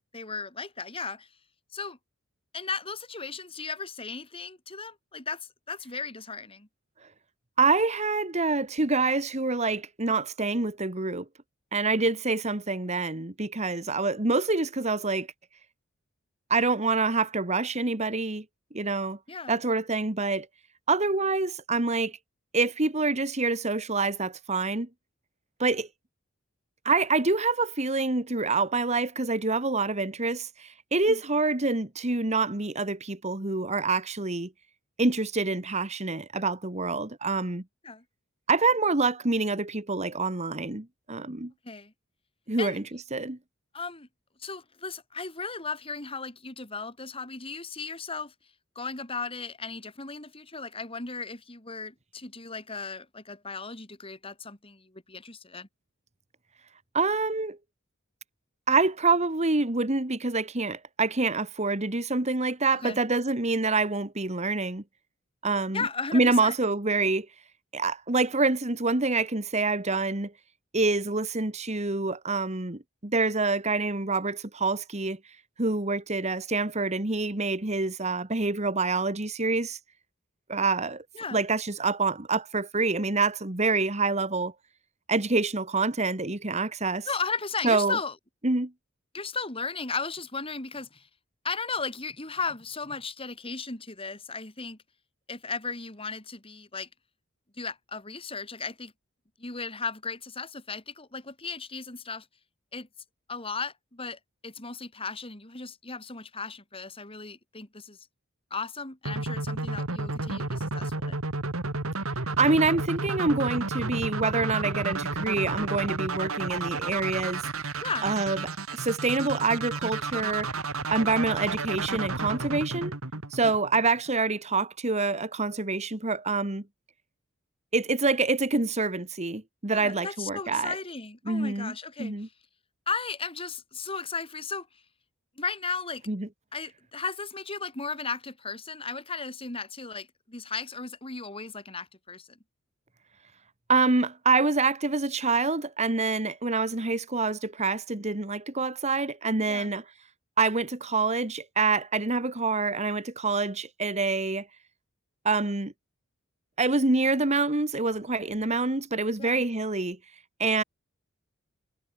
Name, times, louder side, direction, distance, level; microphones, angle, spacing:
voice 1, 0.1-1.3 1.7-2.0 2.5-6.7 19.3-19.6 31.1-31.2 37.8-38.0 41.6-41.9 42.6-42.8 43.7-44.1 44.4-48.3 48.8-55.7 62.7-63.0 65.7-66.6 81.1-81.4 87.1-88.1 89.1-91.1 91.4-94.8 95.3-96.9 97.6-98.9 99.4-102.3 102.7-102.9 103.3-108.0 108.5-111.2 117.8-118.1 129.7-132.3 132.9-134.7 135.4-136.0 136.5-142.4 149.5-149.7 159.2-159.4, left 4 dB, 25° left, 3.9 m, -35 dB
voice 2, 7.6-11.2 11.7-15.3 16.5-18.4 18.7-19.2 19.5-20.5 20.9-22.1 22.5-24.9 25.6-25.9 26.8-34.5 35.0-37.6 38.5-41.5 42.5-42.8 43.1-43.4 56.9-57.6 58.7-64.8 65.4-65.8 66.1-67.3 67.7-70.3 70.7-75.2 75.6-79.8 80.5-81.0 81.3-84.5 85.1-87.1 87.6-88.0 88.4-88.7 112.4-117.5 118.0-120.6 120.9-122.9 123.3-126.6 127.7-130.7 131.2-131.7 132.0-132.3 136.1-136.3 143.7-149.8 150.4-154.5 155.2-155.7 156.6-160.0 160.4-160.6, right 3 dB, 35° right, 1.8 m, -26 dB
sound 1, 109.1-124.0, right 3 dB, 90° right, 2.4 m, -32 dB
head